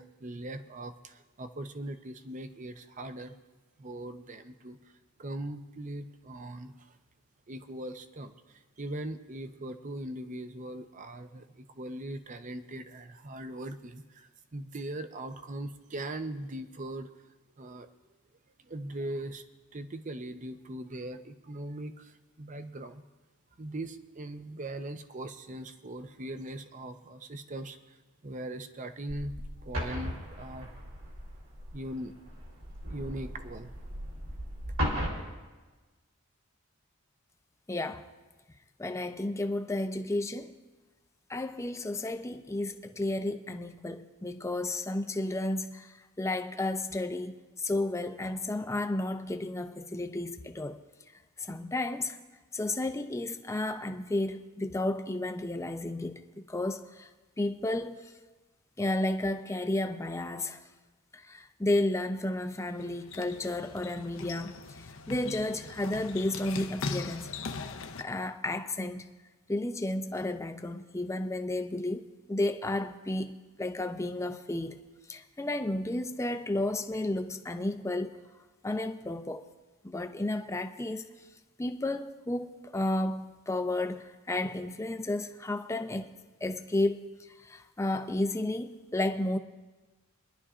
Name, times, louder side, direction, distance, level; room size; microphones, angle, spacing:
voice 1, 0.0-3.4 3.8-4.8 5.2-7.0 7.5-17.1 17.6-17.9 18.7-19.4 19.7-23.0 23.6-28.0 28.2-29.3 29.6-30.7 31.7-32.1 32.9-33.7, right 1 dB, 35° right, 0.6 m, -40 dB
sound 1, 29.1-35.1, equal, 65° right, 3.0 m, -37 dB
voice 2, 37.7-38.1 38.8-40.5 41.3-50.8 51.4-52.2 52.5-57.1 57.4-58.1 58.8-60.7 61.1-67.3 68.0-69.1 69.5-74.8 75.1-78.2 78.6-79.4 79.8-81.1 81.6-86.1 86.4-89.4, left 2 dB, 15° left, 0.5 m, -32 dB
sound 2, 62.4-68.0, left 4 dB, 65° left, 0.7 m, -40 dB
24.5 x 11.0 x 2.4 m
head